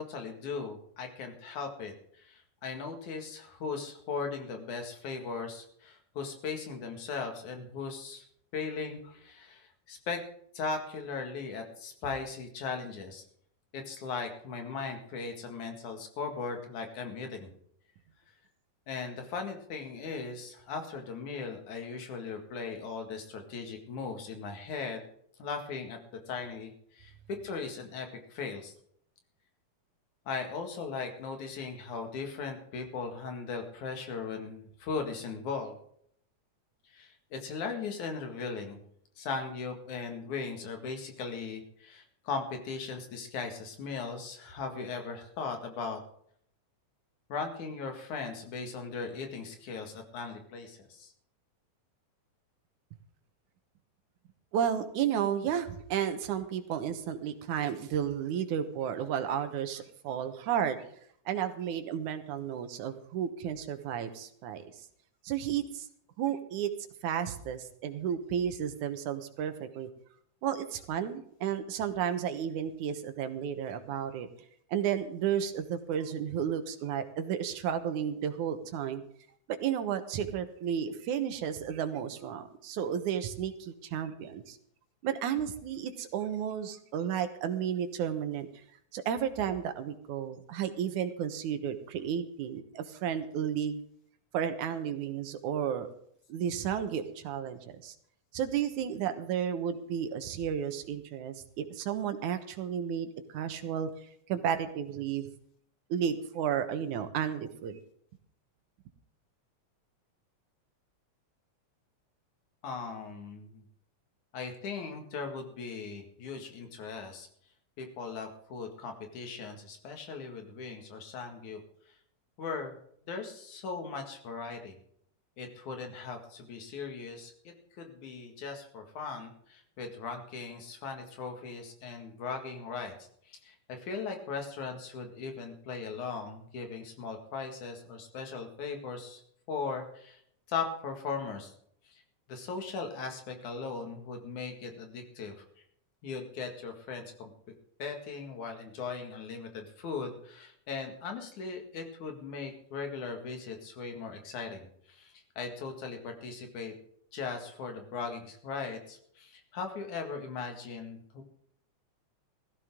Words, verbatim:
Totally do. I can't help it. I notice who's hoarding the best flavors, who's pacing themselves, and who's failing spectacularly at spicy challenges. It's like my mind creates a mental scoreboard like I'm eating. And the funny thing is, after the meal, I usually replay all the strategic moves in my head, laughing at the tiny victories and epic fails. I also like noticing how different people handle pressure when food is involved. It's hilarious and revealing. Sangyup and wings are basically competitions disguised as meals. Have you ever thought about ranking your friends based on their eating skills at only places? Well, you know, yeah, and some people instantly climb the leaderboard while others fall hard. And I've made mental notes of who can survive spice. So he eats who eats fastest and who paces themselves perfectly. Well, it's fun, and sometimes I even tease them later about it. And then there's the person who looks like they're struggling the whole time. But you know what? Secretly finishes the most rounds. So they're sneaky champions. But honestly, it's almost like a mini tournament. So every time that we go, I even considered creating a friend league for an only wings or the Sanggip challenges. So do you think that there would be a serious interest if someone actually made a casual competitive league, league for, uh, you know, only food? Um, I think there would be huge interest. People love food competitions, especially with wings or sangyup, where there's so much variety. It wouldn't have to be serious, it could be just for fun, with rankings, funny trophies, and bragging rights. I feel like restaurants would even play along, giving small prizes or special favors for top performers. The social aspect alone would make it addictive. You'd get your friends competing while enjoying unlimited food, and honestly, it would make regular visits way more exciting. I totally participate just for the bragging rights. Have you ever imagined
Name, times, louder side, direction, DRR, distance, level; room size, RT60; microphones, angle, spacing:
voice 1, 0.0-8.3 8.5-10.2 10.5-13.2 13.7-17.5 18.9-25.0 25.4-26.0 26.3-28.7 30.3-35.8 36.9-38.8 39.2-46.0 47.3-51.1 112.6-113.6 114.3-117.3 117.8-121.6 122.4-122.8 123.1-124.7 125.4-139.2 139.5-140.2 140.5-141.5 141.9-142.0 142.3-145.5 146.0-147.3 147.8-154.6 154.9-156.7 157.1-161.2, left 5 dB, 80° left, 4 dB, 3.4 m, -38 dB
voice 2, 54.5-60.8 61.3-64.6 65.2-65.9 66.2-66.7 67.0-69.9 70.4-74.3 74.7-79.0 79.5-84.6 85.0-88.5 88.9-93.8 94.3-95.9 96.3-97.9 98.3-103.9 104.3-105.3 105.9-107.8, right 9 dB, 85° right, 9 dB, 2.6 m, -32 dB
16.5 x 14.5 x 3.7 m, 0.66 s
omnidirectional pair, 3.4 m